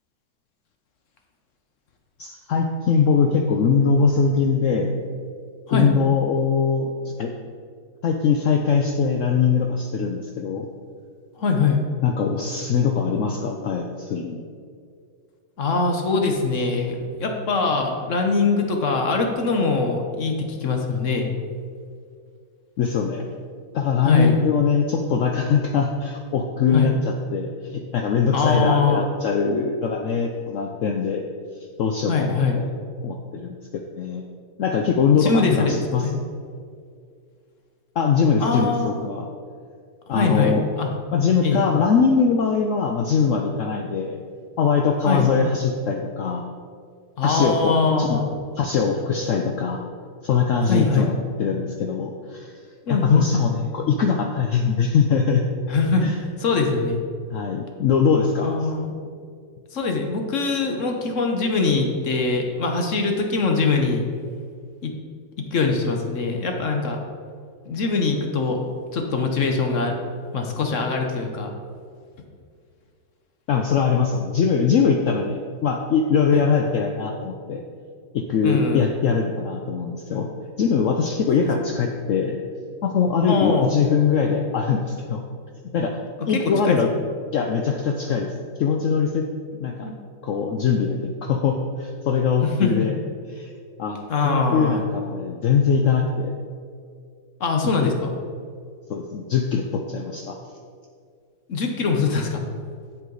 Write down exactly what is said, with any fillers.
最近僕結構運動不足気味で、運動はい。をして、最近再開してランニングとかしてるんですけど、はいはい。なんかおすすめとかありますか？ダイエットするのに。ああ、そうですね。やっぱ、ランニングとか歩くのもいいって聞きますよね。ですよね。ただランニンはい。グをね、ちょっとなかなか億劫にはい。なっちゃって、なんかめんどくさいなってなっちゃあうのがね、結構難点で、どうしよあ、うかなはいはい。って思ってるんですけどね。なんか結構運動とか普段ジムでされてしてます？ますよね。あ、ジムです、ジムです、僕あは。あ、はいはい。あ、の、まあ、ジムええ、か、ランニングの場合は、まあ、ジムまで行かないで、まあ、割とはい。川沿い走ったりとか、橋をこう、ちょっあと橋を往復したりとか、そんな感あ、じでいつもやっはいはい。てるんですけども、やっぱどううんうん。してもね、こう行くのが大変でそうですよね。はい。どう、どうですか？ああ、そうですね。僕も基本ジムに行って、まあ走るときもジムにい行くようにしてますね。やっぱなんか、ジムに行くと、ちょっとモチベーションが、まあ、少し上がるというか、あ、それはありますよね。ジム、ジム行ったらね、まあ、いいろいろはい。やらないといけないなと思って、行く、や、うん。やるのかなと思うんですよ。ジム、私結構家から近くて、まあ、その歩いていち、あにじゅっぷんぐらいであるんですけど、なんか、あ、結構一個あれば、い近いですね。や、めちゃくちゃ近いです。気持ちのリセット、なんか、こう、準備が結構それが億劫で、あ、最悪なんあかもうね、全然行かなくて、あ、あ、そうなんですか。そうですね、じゅっキロ取っちゃいました。じゅっキロも取ったんですか。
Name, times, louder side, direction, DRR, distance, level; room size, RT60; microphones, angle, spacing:
voice 1, 2.2-4.9 5.7-7.3 8.0-10.7 12.0-14.4 22.8-23.3 23.7-31.2 31.8-32.7 33.0-34.2 34.6-36.1 38.0-39.3 40.1-40.6 41.1-44.2 44.6-46.4 47.2-48.2 48.6-49.8 50.2-52.6 52.9-55.4 56.0-56.1 57.3-58.7 73.5-77.6 78.1-80.3 80.6-82.4 82.8-85.2 85.7-86.0 86.3-86.9 87.3-89.2 89.6-89.9 90.2-92.9 93.3-93.5 93.8-96.3 97.8-97.9 98.9-100.4, left 6 dB, 85° left, 3 dB, 0.6 m, -22 dB
voice 2, 11.4-11.8 15.6-21.3 24.0-24.4 26.7-26.9 28.3-29.0 32.1-32.6 35.1-36.1 38.4-39.1 40.1-40.9 41.4-41.6 45.0-45.3 47.2-48.3 50.6-51.1 52.9-53.3 55.7-57.0 58.4-58.9 59.7-64.0 64.8-64.9 65.4-67.0 67.7-68.6 68.9-69.9 70.3-71.5 76.3-76.4 78.4-78.9 81.6-81.7 83.3-83.7 86.3-87.0 89.8-89.9 92.4-92.7 94.1-94.8 97.4-98.1 101.5-102.4, left 4 dB, 55° left, 3 dB, 1.0 m, -22 dB
8.0 x 7.6 x 3.9 m, 2.2 s
omnidirectional pair, 2.0 m